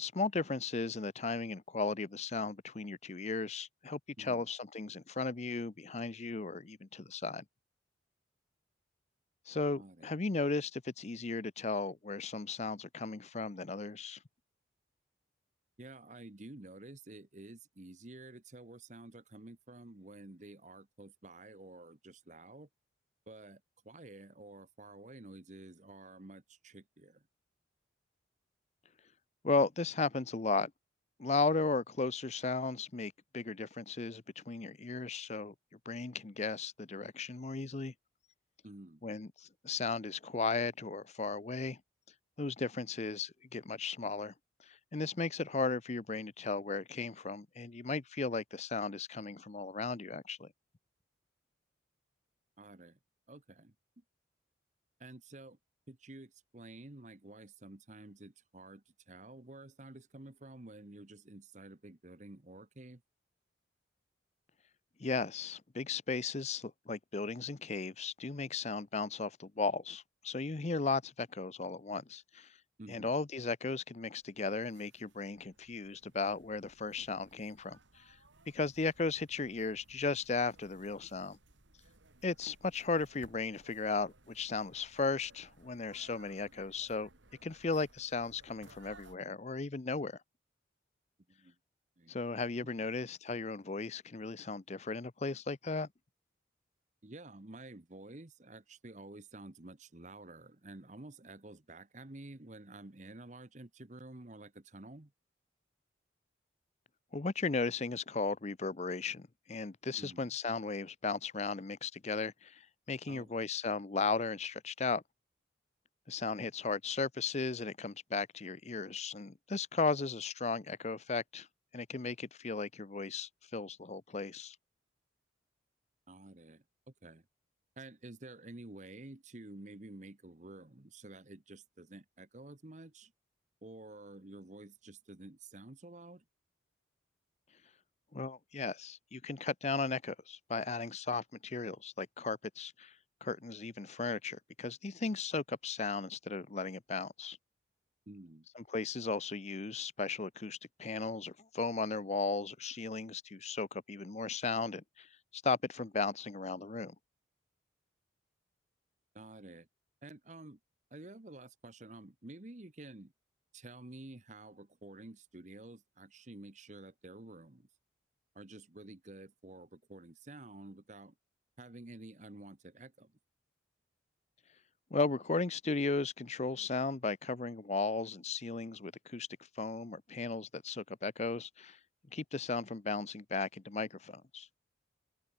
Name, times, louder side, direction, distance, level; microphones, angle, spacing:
voice 1, 0.0-7.4 9.5-14.2 29.4-30.7 31.2-35.5 35.9-37.9 39.0-41.8 42.4-44.3 44.7-50.5 65.0-72.5 72.9-77.8 78.1-78.2 78.5-81.4 82.2-87.1 87.4-90.2 92.1-95.9 107.1-115.0 116.1-121.5 121.7-124.6 138.1-142.9 143.2-147.4 148.6-155.1 155.3-156.9 174.9-179.3 179.6-181.8 182.1-184.5, left 4 dB, 35° left, 0.6 m, -36 dB
voice 2, 4.2-4.5 9.7-10.1 15.8-22.7 23.3-27.3 38.6-39.0 52.6-53.0 53.3-54.0 55.0-55.6 55.9-63.0 72.8-73.1 91.3-91.6 92.0-92.1 92.8-92.9 97.0-105.1 110.0-110.3 113.1-113.3 126.1-126.6 127.0-127.3 127.8-133.1 133.6-136.2 148.1-148.5 159.1-159.7 160.0-160.6 160.9-163.1 163.5-167.7 168.3-171.1 171.6-173.2, right 2 dB, 40° right, 1.1 m, -51 dB
sound 1, 74.1-89.2, right 2 dB, 85° right, 2.9 m, -62 dB
head